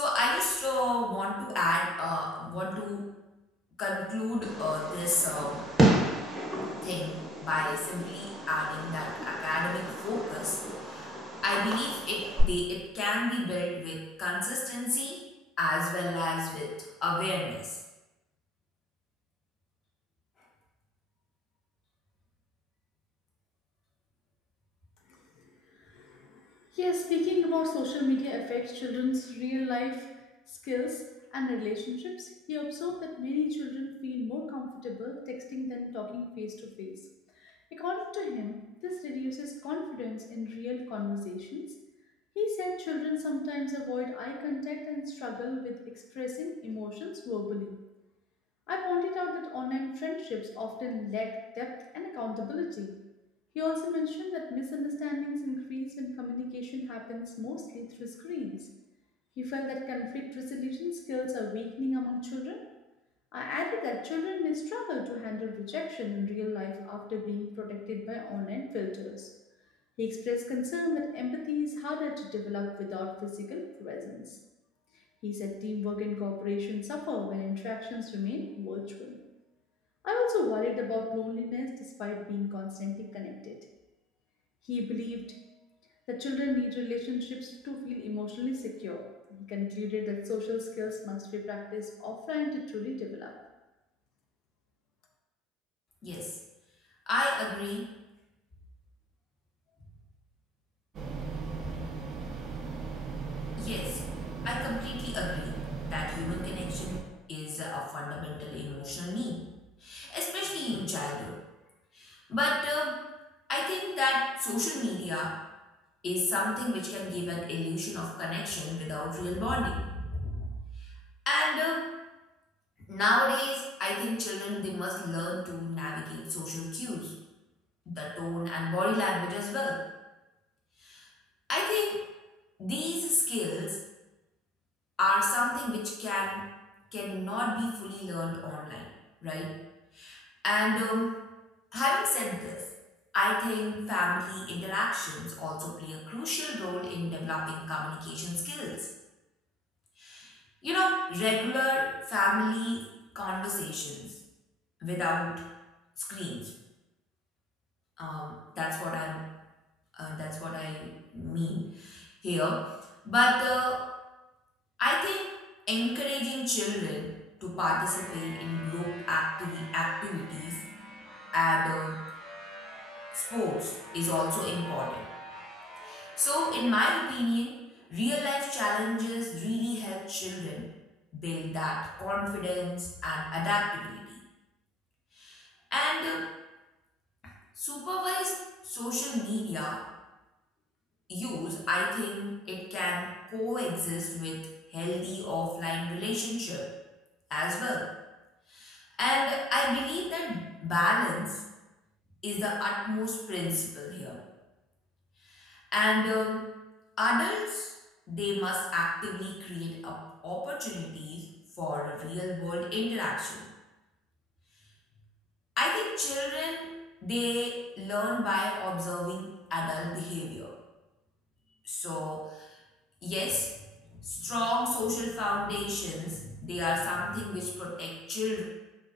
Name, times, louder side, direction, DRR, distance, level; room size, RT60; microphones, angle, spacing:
voice 1, 0.0-3.1 3.8-5.6 6.8-15.2 15.6-17.8 96.0-96.3 97.1-97.9 103.6-104.0 104.4-105.6 105.9-109.4 109.8-111.4 111.9-113.0 113.5-115.4 116.0-120.9 121.3-121.9 122.9-127.1 127.9-129.8 130.8-131.1 131.5-132.0 132.6-133.8 135.0-136.5 136.9-138.9 139.2-139.6 139.9-141.2 141.7-142.7 143.1-148.9 150.0-152.9 153.1-154.2 154.8-155.5 156.1-156.5 158.0-159.4 160.0-162.8 163.0-163.9 164.8-165.4 165.7-170.6 171.3-172.1 173.1-175.1 175.8-177.6 177.9-180.7 181.1-184.2 185.1-186.3 187.2-189.8 191.1-196.7 197.3-197.9 198.5-201.4 202.2-204.2 205.2-206.5 207.0-207.8 208.1-211.3 211.6-213.5 215.6-216.7 217.0-220.5 221.6-222.6 223.0-223.5 223.9-228.4, left 2 dB, 45° left, -3 dB, 0.7 m, -31 dB
Fireworks, 4.4-12.4, right 1 dB, 20° right, 0.7 m, -32 dB
voice 2, 25.9-30.1 30.5-31.0 31.3-37.0 37.4-41.7 42.4-47.8 48.7-53.0 53.5-58.7 59.4-62.6 63.3-69.3 70.0-74.4 75.2-79.2 80.0-83.6 84.6-85.3 86.1-89.0 89.3-93.3, left 4 dB, 65° left, 1 dB, 0.3 m, -34 dB
sound 1, 100.9-107.0, right 4 dB, 50° right, 0.3 m, -37 dB
sound 2, 167.8-176.8, equal, 90° left, 0.8 m, -45 dB
2.3 x 2.1 x 2.5 m, 1.1 s
hypercardioid pair, 70°, 0 cm